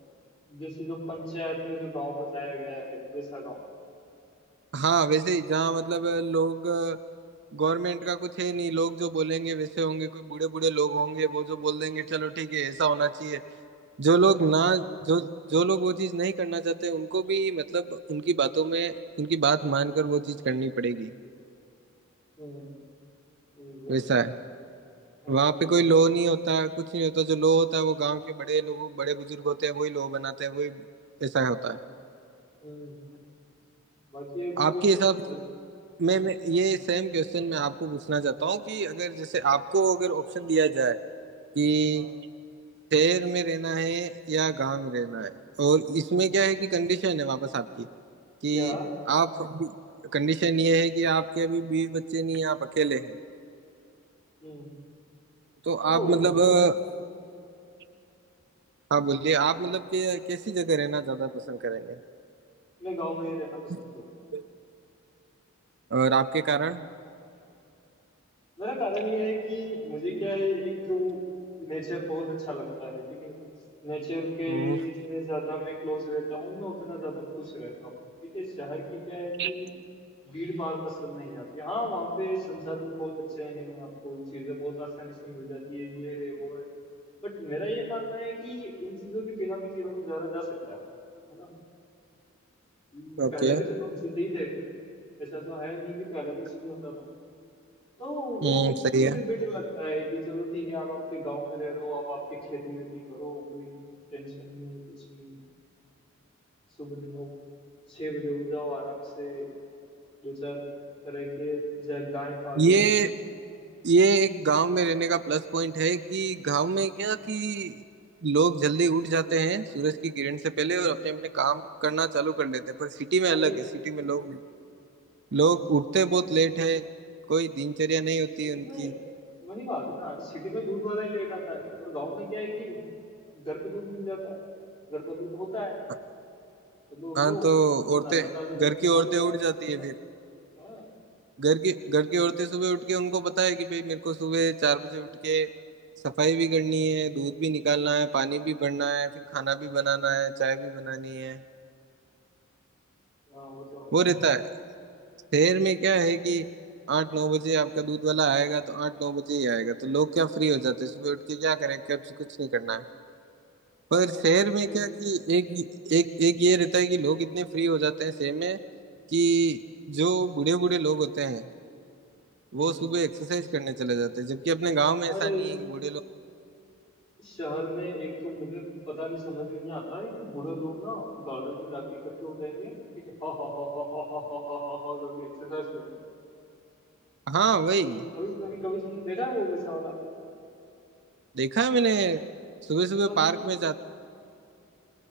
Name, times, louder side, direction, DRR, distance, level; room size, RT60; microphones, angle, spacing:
voice 1, 0.5-3.6 14.4-14.6 22.4-22.8 23.5-24.1 25.2-25.8 32.6-33.1 34.1-35.0 35.3-35.4 36.5-36.7 41.9-42.1 48.5-48.9 54.4-54.7 55.9-56.6 62.8-64.1 68.6-71.2 71.6-73.3 73.8-79.7 80.2-86.7 87.2-90.8 91.3-91.5 92.9-94.5 95.2-97.1 98.0-103.7 104.1-105.4 106.8-107.3 107.9-109.5 110.2-110.6 111.0-113.0 120.6-120.9 123.2-123.6 128.4-128.9 129.4-132.8 133.3-134.4 134.9-135.8 136.9-137.5 138.0-139.4 139.7-139.9 140.6-140.9 149.8-150.1 153.3-154.0 164.0-164.2 164.6-164.9 172.5-172.8 175.1-175.4 177.2-182.7 183.1-186.0 187.8-190.0 193.0-193.5, equal, 30° left, -4 dB, 5.6 m, -34 dB
voice 2, 4.7-7.0 7.5-13.4 14.0-21.1 23.9-24.3 25.3-30.8 31.2-31.8 34.6-35.4 36.0-41.0 41.6-42.1 42.9-45.3 45.6-47.9 48.4-48.8 49.1-49.8 50.1-53.2 55.7-56.7 58.9-62.0 64.3-64.5 65.9-66.8 74.5-74.8 79.4-79.5 93.2-93.6 98.4-99.2 112.6-113.1 113.8-117.8 118.2-123.5 123.8-124.4 125.3-126.8 127.3-128.9 137.1-138.3 138.6-140.0 141.4-145.5 146.0-151.4 153.9-154.5 155.3-156.5 156.9-162.0 162.4-162.8 163.9-168.6 169.1-169.6 169.9-171.4 172.5-176.0 187.3-188.0 191.3-192.2 192.7-193.8, right 5 dB, 55° right, 11 dB, 0.6 m, -25 dB
27.0 x 20.5 x 5.5 m, 2.7 s
head